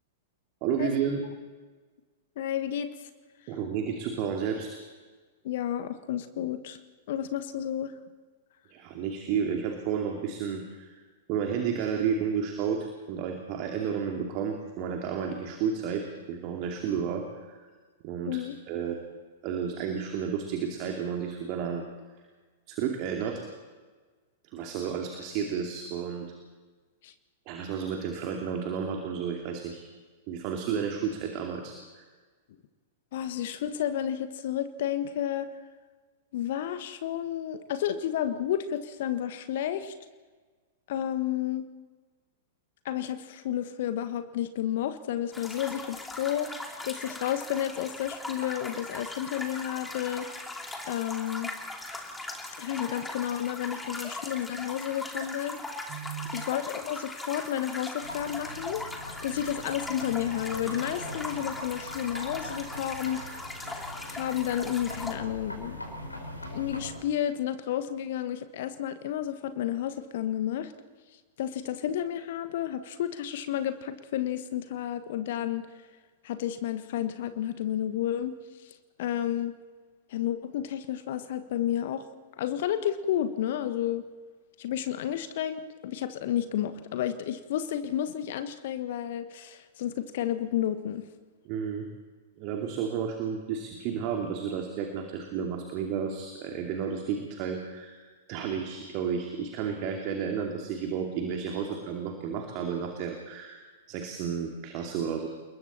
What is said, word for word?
Hallo Vivian. Hi, hi, wie geht's? Oh, mir geht's super und selbst? Ja, auch ganz gut. Und was machst du so? Ja, nicht viel. Ich habe vorhin noch ein bisschen in meiner Handygalerie rumgeschaut und da ein paar Erinnerungen bekommen von meiner damaligen Schulzeit, wo ich noch in der Schule war. Und Mhm. äh, also es ist eigentlich schon eine lustige Zeit, wenn man sich so daran zurückerinnert, was da so alles passiert ist und ja, was man so mit den Freunden da unternommen hat und so. Ich weiß nicht. Wie fandest du deine Schulzeit damals? Boah, also die Schulzeit, wenn ich jetzt zurückdenke, war schon, also die war gut, ich würde nicht sagen, war schlecht. Ähm, aber ich habe Schule früher überhaupt nicht gemocht, sagen wir es mal so. Ich bin froh, dass ich raus bin jetzt aus der Schule und das alles hinter mir habe. Ähm, ich weiß noch ganz genau, immer wenn ich von der Schule nach Hause gekommen bin, ich wollte immer sofort meine Hausaufgaben machen, bis ich das alles hinter mir habe. Weil die meisten sind aber von der Schule nach Hause gekommen, haben dann irgendwie, keine Ahnung, irgendwie gespielt, sind nach draußen gegangen. Und ich habe erstmal immer sofort meine Hausaufgaben gemacht, dass ich das hinter mir habe, habe Schultasche schon mal gepackt für den nächsten Tag und dann hatte ich meinen freien Tag und hatte meine Ruhe. Ähm, ja, notentechnisch war es halt bei mir auch, also relativ gut, ne? Also ich habe mich schon angestrengt, aber ich habe es nicht gemocht. Aber ich, ich wusste, ich muss mich anstrengen, weil sonst gibt es keine guten Noten. Mhm. Ja, da musst du auch immer schon Disziplin haben, dass du das direkt nach der Schule machst. Bei mir war das äh, genau das Gegenteil. Da habe ich, glaube ich, ich kann mich gar nicht daran erinnern, dass ich überhaupt irgendwelche Hausaufgaben noch gemacht habe nach der sechsten Klasse oder so.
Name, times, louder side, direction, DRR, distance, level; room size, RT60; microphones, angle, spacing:
voice 1, 0.6-1.2 3.5-4.8 8.7-11.0 11.3-17.6 18.0-19.0 19.4-21.9 22.7-23.4 24.5-26.3 27.5-29.8 30.3-32.0 55.9-56.3 91.4-91.9 92.4-105.3, right 7 dB, 40° right, 3 dB, 2.6 m, -32 dB
voice 2, 2.4-2.9 5.4-6.8 7.1-7.9 18.3-18.5 27.0-27.1 33.1-35.5 36.3-39.9 40.9-41.7 42.8-46.5 46.8-50.3 50.9-51.5 52.6-55.6 56.3-58.8 59.2-63.3 64.1-65.8 66.5-70.7 71.4-75.7 76.2-78.4 79.0-79.5 80.1-82.0 82.4-84.0 84.6-91.0, left 11 dB, 50° left, 10 dB, 1.4 m, -31 dB
sound 1, 45.3-65.1, left 2 dB, 5° left, 2.8 m, -39 dB
sound 2, 58.0-67.0, left 1 dB, 80° left, 4.7 m, -41 dB
30.0 x 21.0 x 4.4 m, 1.4 s
figure-of-eight pair, 100°, 0 cm